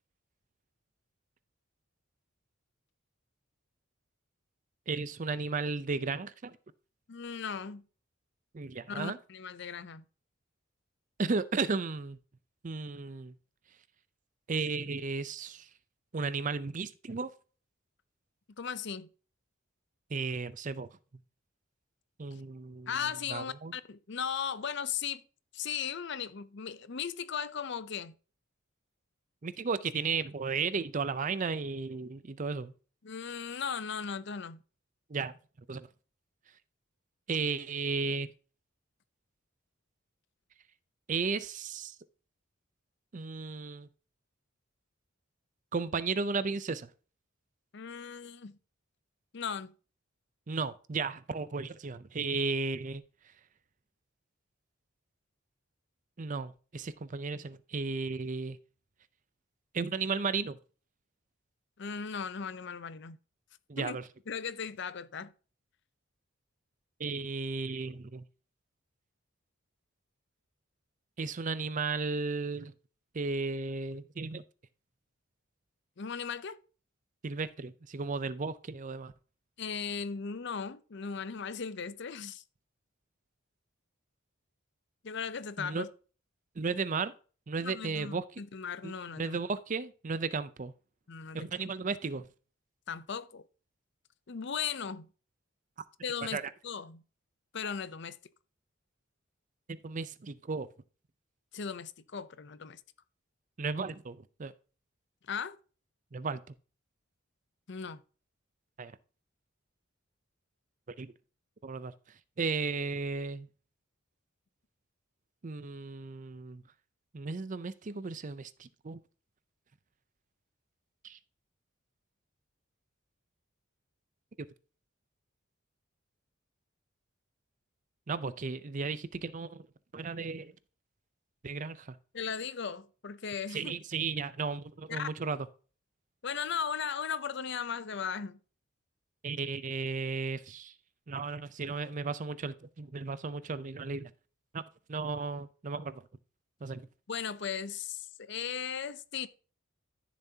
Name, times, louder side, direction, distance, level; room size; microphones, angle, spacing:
voice 1, 4.9-6.6 8.5-9.2 11.2-12.2 12.6-13.3 14.5-15.7 16.1-17.3 20.1-20.9 22.2-22.9 23.3-23.8 29.4-32.7 35.1-35.3 35.7-35.9 37.3-38.3 41.1-41.9 43.1-43.9 45.7-46.9 50.5-53.0 56.2-58.6 59.7-60.6 63.7-64.0 67.0-68.2 71.2-72.7 73.1-74.4 77.2-79.1 85.6-85.9 86.6-87.1 87.5-88.2 88.8-90.7 91.3-92.2 96.3-96.4 99.7-100.7 103.6-104.5 106.1-106.4 108.8-108.9 111.0-111.1 111.6-111.9 112.4-113.5 115.4-116.6 117.1-119.0 121.0-121.2 128.1-129.6 129.9-130.5 131.4-132.0 133.5-135.5 139.2-140.7 141.1-144.1 144.5-144.6 144.9-146.0 146.6-146.9, right 4 dB, 40° right, 0.5 m, -34 dB
voice 2, 7.1-7.8 8.9-10.0 18.6-19.1 22.9-25.2 25.5-28.1 33.0-34.6 47.7-48.6 49.3-49.7 61.8-63.2 63.8-64.0 64.3-65.3 76.0-76.6 79.6-82.4 85.0-85.9 87.6-89.4 91.1-91.5 92.9-93.4 94.3-95.1 96.0-96.4 96.6-97.0 97.5-98.2 101.5-102.8 105.3-105.6 107.7-108.0 132.1-133.7 134.9-135.1 136.2-138.4 147.1-149.3, left 6 dB, 60° left, 0.6 m, -37 dB
13.5 x 7.2 x 2.8 m
head